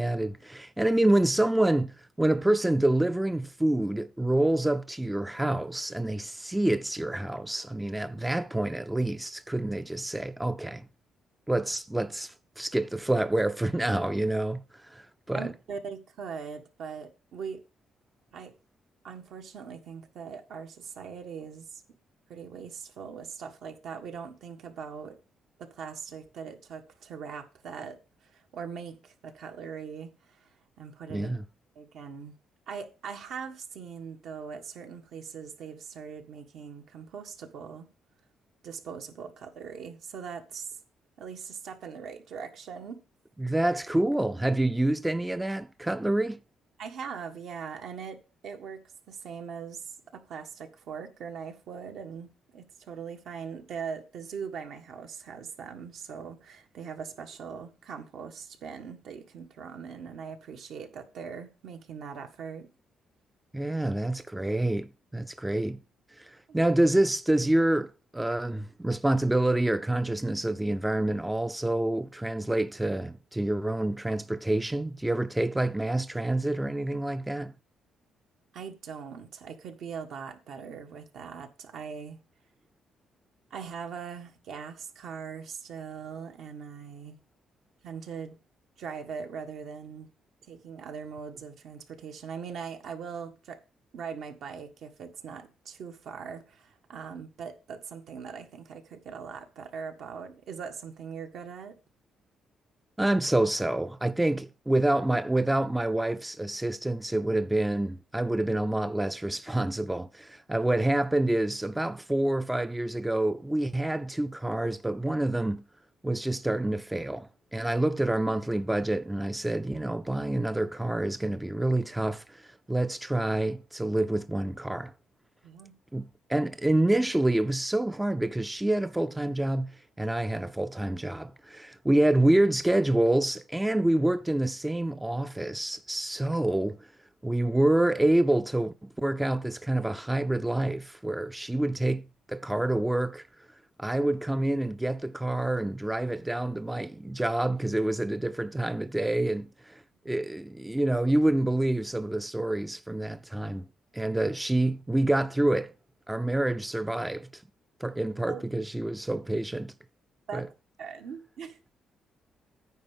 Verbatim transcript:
added. And I mean, when someone, when a person delivering food rolls up to your house and they see it's your house, I mean, at that point, at least, couldn't they just say, okay, let's, let's skip the flatware for now, you know? But I'm sure they could, but we, I unfortunately think that our society is pretty wasteful with stuff like that. We don't think about the plastic that it took to wrap that or make the cutlery and put it yeah. in again. I, I have seen, though, at certain places they've started making compostable, disposable cutlery. So that's at least a step in the right direction. That's cool. Have you used any of that cutlery? I have, yeah. And it, it works the same as a plastic fork or knife would, and it's totally fine. The the zoo by my house has them, so they have a special compost bin that you can throw them in, and I appreciate that they're making that effort. Yeah, that's great. That's great. Now, does this, does your uh, responsibility or consciousness of the environment also translate to, to your own transportation? Do you ever take like mass transit or anything like that? I don't. I could be a lot better with that. I I have a gas car still, and I tend to drive it rather than taking other modes of transportation. I mean, I, I will dr- ride my bike if it's not too far, um, but that's something that I think I could get a lot better about. Is that something you're good at? I'm so-so. I think without my without my wife's assistance, it would have been, I would have been a lot less responsible. Uh, what happened is about four or five years ago, we had two cars, but one of them was just starting to fail. And I looked at our monthly budget and I said, you know, buying another car is going to be really tough. Let's try to live with one car. Mm-hmm. And initially it was so hard because she had a full-time job and I had a full-time job. We had weird schedules and we worked in the same office. So we were able to work out this kind of a hybrid life where she would take the car to work. I would come in and get the car and drive it down to my job because it was at a different time of day. And, it, you know, you wouldn't believe some of the stories from that time. And uh, she, we got through it. Our marriage survived in part because she was so patient. But,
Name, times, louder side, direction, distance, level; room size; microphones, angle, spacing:
voice 1, 0.0-10.8 11.5-15.5 31.1-31.4 43.4-46.4 63.5-65.8 66.2-77.5 103.0-115.6 116.0-122.4 122.7-124.9 125.9-136.8 137.2-143.3 143.8-153.7 153.9-155.7 156.1-157.4 157.8-159.7 160.3-160.5, right 1 dB, 10° right, 0.4 m, -27 dB
voice 2, 15.3-17.6 18.3-18.5 19.0-21.8 22.3-25.2 25.6-31.3 31.7-32.4 32.7-37.9 38.6-40.8 41.2-43.0 46.8-48.2 48.4-48.8 49.1-62.7 66.5-66.6 78.5-82.2 83.5-87.2 87.8-88.4 88.8-90.1 90.4-93.6 93.9-101.7 125.4-125.7 150.0-150.2 158.3-158.4 160.3-160.4 160.8-161.6, right 6 dB, 70° right, 1.6 m, -41 dB
9.3 x 4.9 x 7.2 m
cardioid pair, 90°, 0 cm